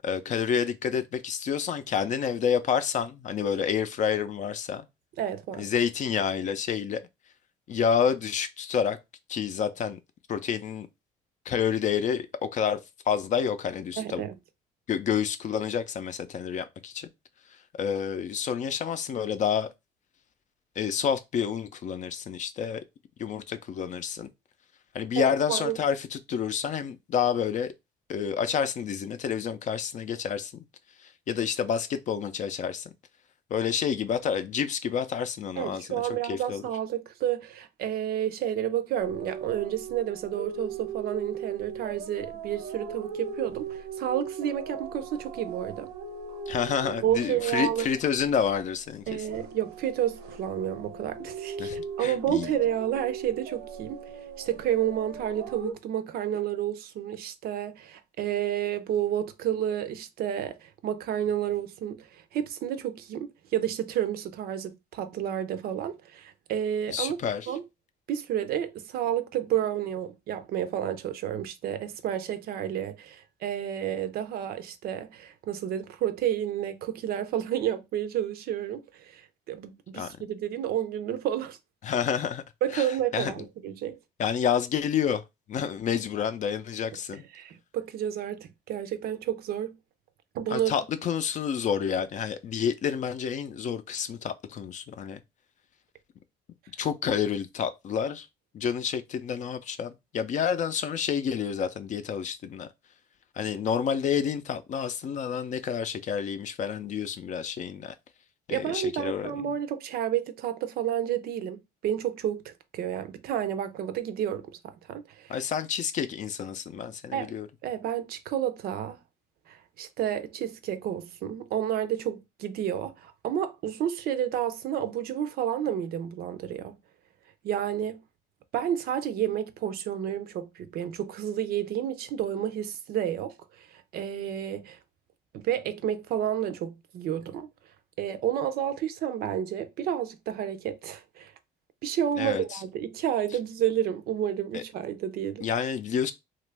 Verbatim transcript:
e, kaloriye dikkat etmek istiyorsan kendin evde yaparsan hani böyle air fryer'ın varsa Evet hani var. zeytinyağıyla şeyle yağı düşük tutarak ki zaten proteinin kalori değeri o kadar fazla yok hani düz Evet, tavuk. evet. Gö- göğüs kullanacaksa mesela tandır yapmak için. e, sorun yaşamazsın böyle daha e, soft bir un kullanırsın işte yumurta kullanırsın. Hani bir Evet, yerden bu sonra arada tarifi tutturursan hem daha böyle e, açarsın dizine televizyon karşısına geçersin. Ya da işte basketbol maçı açarsın. Böyle şey gibi atar, cips gibi atarsın onu evet, şu ağzına. an Çok biraz daha keyifli olur. sağlıklı eee, şeylere bakıyorum. Ya öncesinde de mesela Doritos'la falan hani tender tarzı bir sürü tavuk yapıyordum. Sağlıksız yemek yapmak konusunda çok iyi bu arada. Bol Di- Fri, tereyağlı. fritözün de vardır senin kesin. Eee, yok, fritöz kullanmıyorum, o kadar da değil. Ama bol İyi. tereyağlı her şeyde çok iyiyim. İşte kremalı mantarlı tavuklu makarnalar olsun, işte eee, bu vodkalı işte makarnalar olsun. Hepsinde çok iyiyim. Ya da işte tiramisu tarzı tatlılarda falan. Eee, ama şu Süper. an bir süredir sağlıklı brownie yapmaya falan çalışıyorum. İşte esmer şekerli, eee, daha işte nasıl dedim, proteinle cookie'ler falan yapmaya çalışıyorum. Ya bu bir Yani. süredir dediğimde on gündür falan. Bakalım ne kadar Yani, sürecek. yani yaz geliyor. Mecburen dayanacaksın. Bakacağız artık. Gerçekten çok zor. Ha, Bunu tatlı konusu zor yani. Hani diyetlerin bence en zor kısmı tatlı konusu. Hani çok kalorili tatlılar. Canın çektiğinde ne yapacaksın? Ya bir yerden sonra şey geliyor zaten diyete alıştığında. Hani normalde yediğin tatlı aslında lan ne kadar şekerliymiş falan diyorsun biraz şeyinden. Ya Ee, ben şeker zaten bu oranı. arada çok şerbetli tatlı falanca değilim. Beni çok çabuk tıkıyor yani. Bir tane baklavada gidiyorum zaten. Ay sen cheesecake insanısın ben seni Evet, biliyorum. evet, ben çikolata, işte cheesecake olsun. Onlar da çok gidiyor. Ama uzun süredir de aslında abur cubur falan da midemi bulandırıyor. Yani ben sadece yemek porsiyonlarım çok büyük. Benim çok hızlı yediğim için doyma hissi de yok. Ee, Ve ekmek falan da çok yiyordum. Ee, onu azaltırsam bence birazcık da hareket. Bir şey olmaz Evet. herhalde. İki ayda düzelirim. Umarım E, üç ayda diyelim. yani biliyorsun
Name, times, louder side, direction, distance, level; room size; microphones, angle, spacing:
voice 1, 0.0-4.9 5.6-7.0 7.7-9.0 9.3-10.0 10.3-10.9 11.5-14.2 14.9-17.1 17.8-19.7 20.8-22.8 23.2-24.3 24.9-27.7 28.1-30.6 31.0-32.9 33.5-35.9 36.3-36.6 46.5-49.3 51.6-52.5 66.9-67.5 79.9-80.2 81.8-82.4 82.7-83.3 84.2-85.2 85.5-87.2 90.5-95.2 96.8-98.3 98.5-102.7 103.4-107.9 108.5-109.5 115.3-117.5 142.2-142.6 144.5-144.6 145.4-146.1, left 7 dB, 45° left, 0.5 m, -29 dB
voice 2, 5.2-5.7 14.0-14.3 25.2-25.8 35.6-45.9 47.0-47.9 49.1-54.0 54.4-67.2 67.5-67.6 68.1-81.6 82.6-84.0 87.3-89.7 90.3-90.7 108.5-115.4 117.1-117.3 117.6-119.0 119.5-126.8 127.4-128.0 128.5-134.8 135.3-137.5 138.0-141.3 141.8-145.5, right 10 dB, 65° right, 0.5 m, -30 dB
sound 1, 39.0-48.8 49.1-55.7, right 6 dB, 90° right, 0.8 m, -39 dB
3.0 x 2.4 x 3.3 m
cardioid pair, 110°, 17 cm